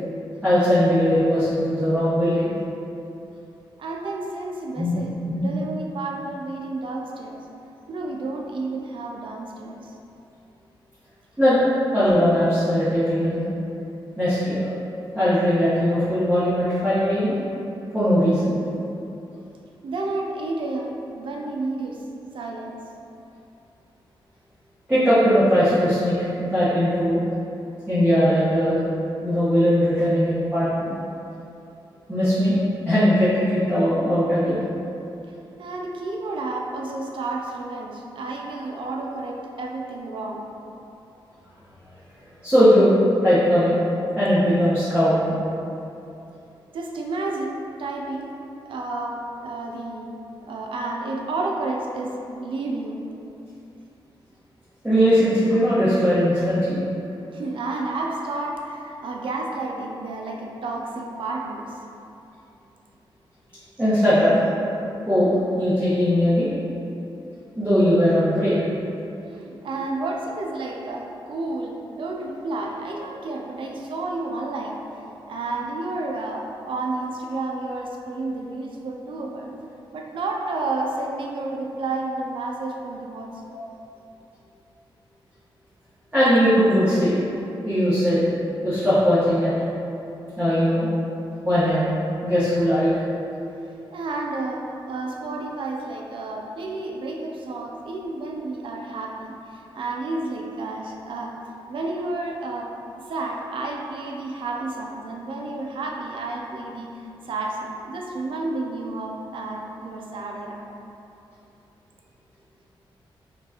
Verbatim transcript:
I accidentally deposited the wrong building. And then sends a message. Delivery partner waiting downstairs. Bro, we don't even have a downstairs. Then Aurora Maps uh, irritating me. Next year, I'll drill at your full volume at five a m for no reason. Then at eight a m, when we need its silence. TikTok you know, tries to sneak back into India like a you know villain returning in part two. Miss me and get kicked out, out again. And keyboard app also starts revenge. I will autocorrect everything wrong. So you type coming and it becomes cowardly. Just imagine typing uh, uh, the uh, and it autocorrects is leaving. Relationship you know destroyed instantly. And apps start uh, gaslighting. They are like a toxic partners. Instagram. Oh, you changing me again? Though you were on break. And WhatsApp is like, uh, cool, don't reply. I don't care, but I saw you online. And you're uh, on Instagram, you're scrolling the reels for two hours, but not uh, sending or replying the message from the WhatsApp. And you would say, you said to stop watching it. Now you know, one a m. Guess who lied? And uh, uh, Spotify is like, uh, play breakup songs even when we are happy. And he's like, gosh, uh, when you are uh, sad, I play the happy songs, and when you're happy, I'll play the sad songs, just reminding you of uh, your sad era.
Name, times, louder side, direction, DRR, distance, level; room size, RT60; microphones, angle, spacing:
voice 1, 0.4-2.5 4.8-4.9 5.3-5.4 11.4-11.6 11.9-13.4 14.2-14.6 15.1-17.3 17.9-18.6 24.9-27.2 27.9-28.8 29.2-30.9 32.1-32.6 32.8-34.6 42.4-42.9 43.2-43.8 44.1-45.4 54.8-56.8 63.8-64.4 65.1-66.6 67.6-68.6 83.5-83.6 86.1-87.2 87.6-88.3 88.6-89.5 90.4-90.9 91.4-91.9 92.2-93.0, equal, 15° right, -14 dB, 1.2 m, -19 dB
voice 2, 3.8-7.4 7.9-9.9 19.8-22.0 22.3-22.8 35.6-40.5 46.7-48.4 48.6-50.1 50.4-53.0 57.3-61.8 69.3-74.8 75.3-79.5 79.9-83.4 93.9-101.3 101.7-102.7 103.1-106.9 107.2-110.6, right 2 dB, 65° right, 0 dB, 0.5 m, -31 dB
4.4 x 2.5 x 2.8 m, 2.8 s
cardioid pair, 80°, 9 cm